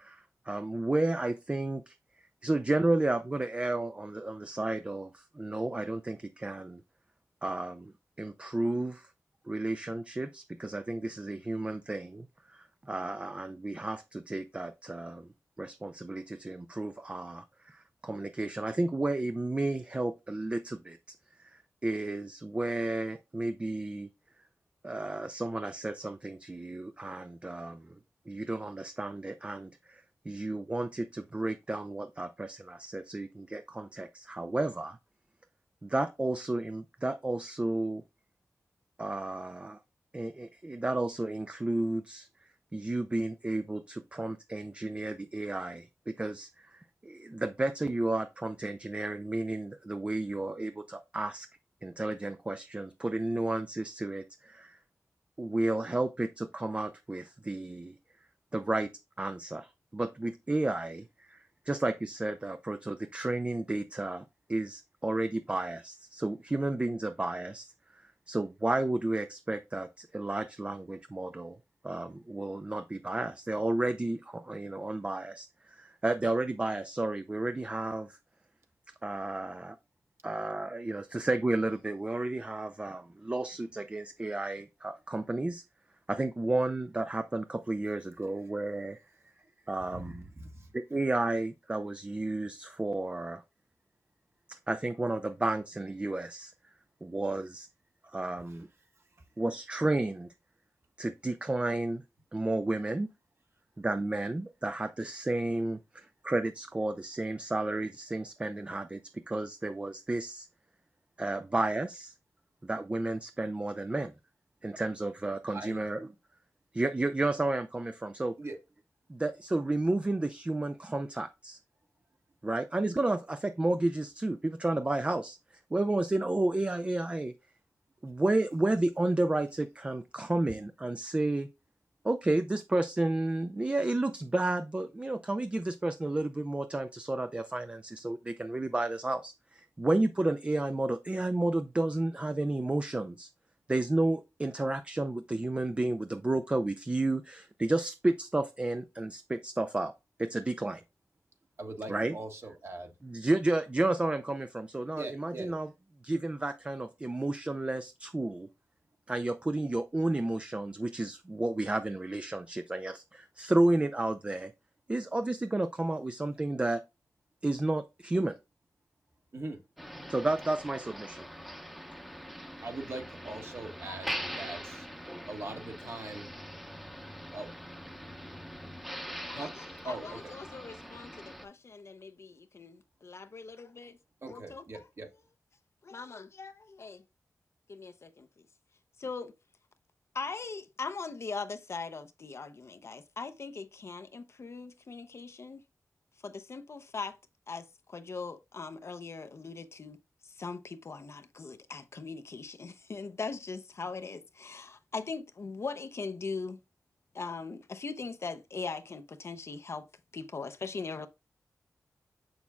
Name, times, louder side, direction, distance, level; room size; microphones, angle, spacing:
voice 1, 0.0-2.0 2.4-6.8 7.4-7.9 8.2-9.1 9.5-15.3 15.6-21.0 21.4-24.1 24.8-27.9 28.3-35.0 35.8-38.0 39.0-39.8 40.1-42.3 42.7-51.5 51.8-54.8 55.4-58.0 58.5-58.9 59.2-64.2 64.5-67.7 67.9-68.0 68.3-71.6 71.8-78.2 79.0-79.8 80.2-85.6 86.1-89.0 89.7-90.3 90.7-93.4 94.5-96.5 97.0-97.7 98.1-98.7 99.4-100.3 101.0-102.0 102.3-103.1 103.8-110.5 111.2-112.1 112.6-114.1 114.6-116.1 116.7-118.3 119.1-121.6 122.4-125.4 125.7-127.3 128.0-131.5 132.0-143.3 143.7-149.9 150.2-150.8 151.9-152.2 153.0-155.7 156.0-158.5 159.1-164.5 164.9-166.8 167.4-168.4 170.1-171.3, right 2 dB, 20° right, 0.4 m, -32 dB
voice 2, 89.9-90.7 115.5-115.8 118.4-118.6 151.6-152.9 154.9-155.5 169.3-169.6 172.6-174.9 175.3-176.3 177.3-177.5 179.3-179.5 179.8-180.3 184.2-185.1, right 2 dB, 50° right, 1.4 m, -41 dB
Motor vehicle (road), 169.8-181.5, equal, ahead, 0.9 m, -43 dB
voice 3, 173.8-174.2 174.5-174.7 179.1-184.0 184.3-184.8 185.8-187.0 187.7-188.4 189.0-189.3 190.1-195.6 196.2-197.2 197.5-200.0 200.2-206.6 207.1-209.9 210.1-211.1, left 4 dB, 55° left, 0.6 m, -41 dB
7.1 x 6.3 x 2.3 m
wide cardioid pair, 120°, 6 cm